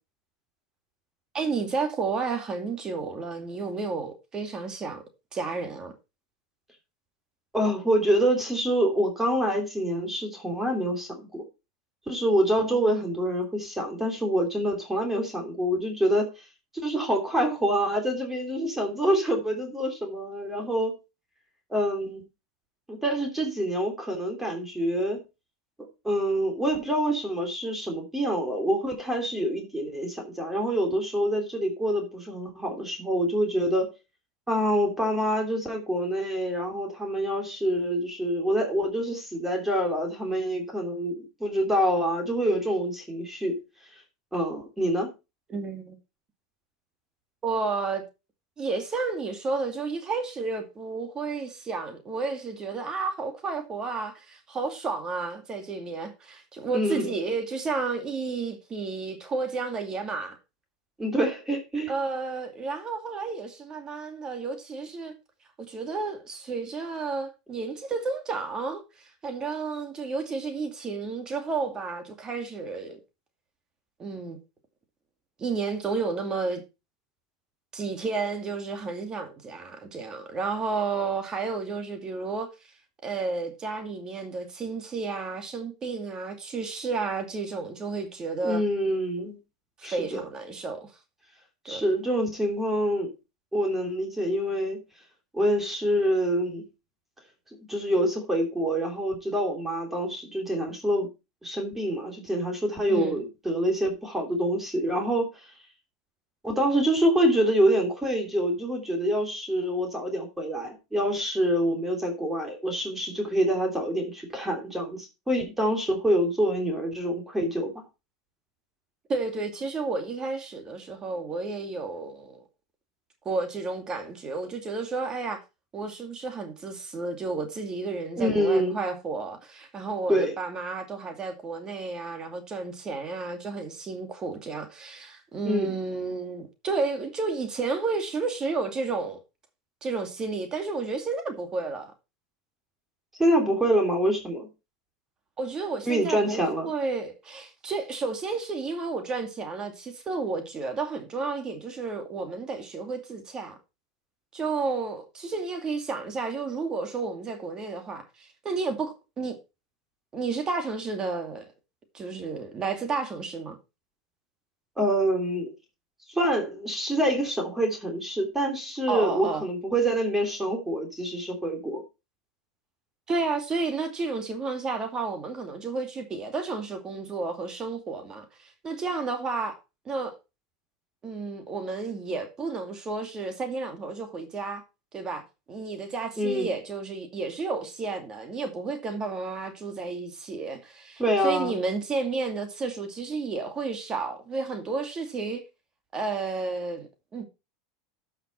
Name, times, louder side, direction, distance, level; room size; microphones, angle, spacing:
voice 1, 1.3-5.0 5.3-5.9 12.6-13.0 45.5-46.0 47.4-48.0 48.6-60.4 61.9-65.1 65.7-68.8 69.2-73.0 74.0-74.4 75.4-76.6 77.7-82.5 83.0-88.6 89.8-90.9 91.6-91.8 102.9-103.2 119.1-122.4 123.2-125.4 125.7-139.2 139.8-141.9 145.4-153.6 154.3-159.4 160.1-161.5 161.9-163.6 168.9-169.4 173.1-179.6 179.9-180.1 181.0-184.6 184.9-185.2 185.5-195.4 195.9-197.2, right 4 dB, 30° right, 2.3 m, -31 dB
voice 2, 7.5-11.4 12.1-16.3 16.7-20.9 21.7-22.2 22.9-25.2 26.0-33.9 34.5-43.5 44.3-45.1 56.7-57.1 61.0-61.9 88.4-89.4 89.8-90.2 91.7-93.1 93.5-94.8 95.3-96.6 97.7-101.1 101.4-105.4 106.4-117.8 128.2-128.8 130.1-130.3 135.4-135.7 143.2-144.5 145.9-146.7 164.8-165.5 166.1-171.8 186.2-186.6 191.0-191.6, right 1 dB, 10° right, 3.1 m, -26 dB
12.0 x 5.9 x 4.2 m
hypercardioid pair, 110°, 3 cm